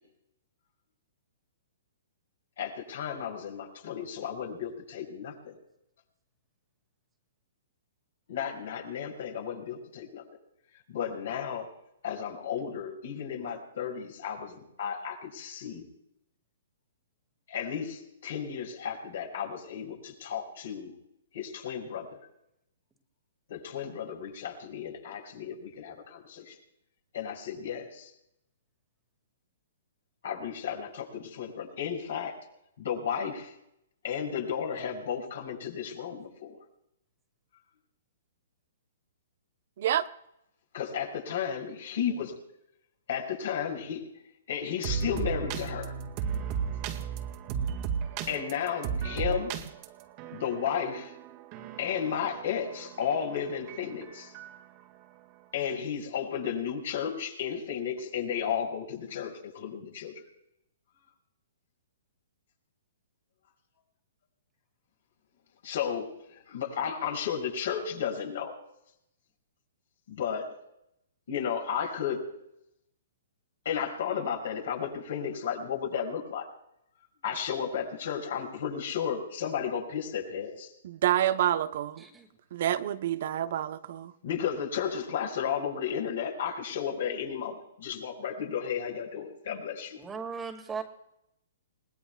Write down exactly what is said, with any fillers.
At the time, I was in my twenties, so I wasn't built to take nothing. Not, not damn thing. I wasn't built to take nothing. But now, as I'm older, even in my thirties, I was, I, I could see. At least ten years after that, I was able to talk to his twin brother. The twin brother reached out to me and asked me if we could have a conversation. And I said, yes. I reached out and I talked to the twin brother. In fact, the wife and the daughter have both come into this room before. Yep. Because at the time, he was, at the time, he, and he's still married to her. And now him, the wife, and my ex all live in Phoenix. And he's opened a new church in Phoenix, and they all go to the church, including the children. So, but I'm, I'm sure the church doesn't know. But, you know, I could, and I thought about that. If I went to Phoenix, like, what would that look like? I show up at the church, I'm pretty sure somebody gonna piss their pants. Diabolical. That would be diabolical. Because the church is plastered all over the internet. I could show up at any moment. Just walk right through the door. Hey, how y'all doing? God bless you. Run, fuck.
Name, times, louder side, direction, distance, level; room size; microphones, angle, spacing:
voice 1, 2.6-5.5 8.3-10.2 10.9-11.7 12.0-15.9 17.5-20.9 21.3-22.3 23.5-26.6 27.1-28.1 30.2-32.3 32.8-33.5 34.0-36.6 40.7-42.4 43.1-44.0 44.5-46.0 46.5-46.6 48.3-49.6 50.3-51.1 51.8-54.3 55.5-60.2 65.6-68.6 70.1-70.5 71.3-72.2 73.6-76.5 77.2-80.7 84.2-90.0, left 8 dB, 65° left, 6.6 m, -33 dB
sound 1, 44.8-54.6, right 7 dB, 40° right, 1.9 m, -35 dB
voice 2, 80.8-82.0 82.5-84.1, right 11 dB, 55° right, 0.9 m, -28 dB
voice 3, 82.0-82.3 90.0-90.8, right 5 dB, 15° right, 2.2 m, -37 dB
29.5 x 19.5 x 2.4 m
hypercardioid pair, 130°, 0 cm